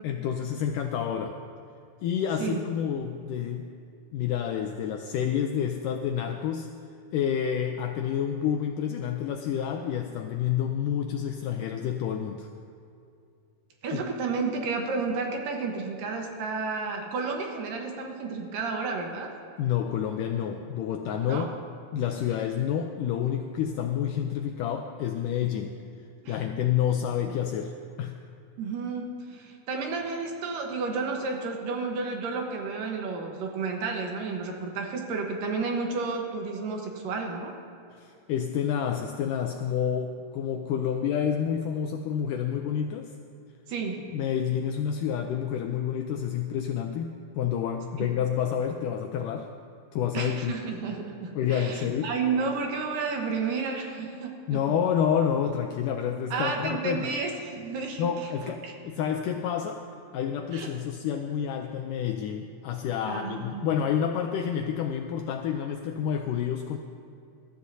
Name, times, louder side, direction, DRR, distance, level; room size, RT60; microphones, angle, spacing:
voice 1, 0.0-1.4 2.0-3.7 4.1-6.7 7.1-12.5 13.9-14.0 19.6-21.5 21.9-25.7 26.3-27.7 28.0-28.2 37.9-43.1 44.1-49.5 49.9-50.6 51.4-52.1 54.5-57.1 58.0-59.8 60.1-66.8, left 8 dB, 80° left, 4 dB, 1.9 m, -29 dB
voice 2, 13.8-19.3 21.2-21.5 26.2-26.4 27.2-27.3 28.6-37.5 43.7-44.0 48.0-48.1 50.1-54.6 56.3-58.3 58.6-58.7 60.5-60.7 63.1-63.7, right 4 dB, 70° right, 2 dB, 2.7 m, -31 dB
22.0 x 13.0 x 2.7 m, 2.5 s
omnidirectional pair, 4.3 m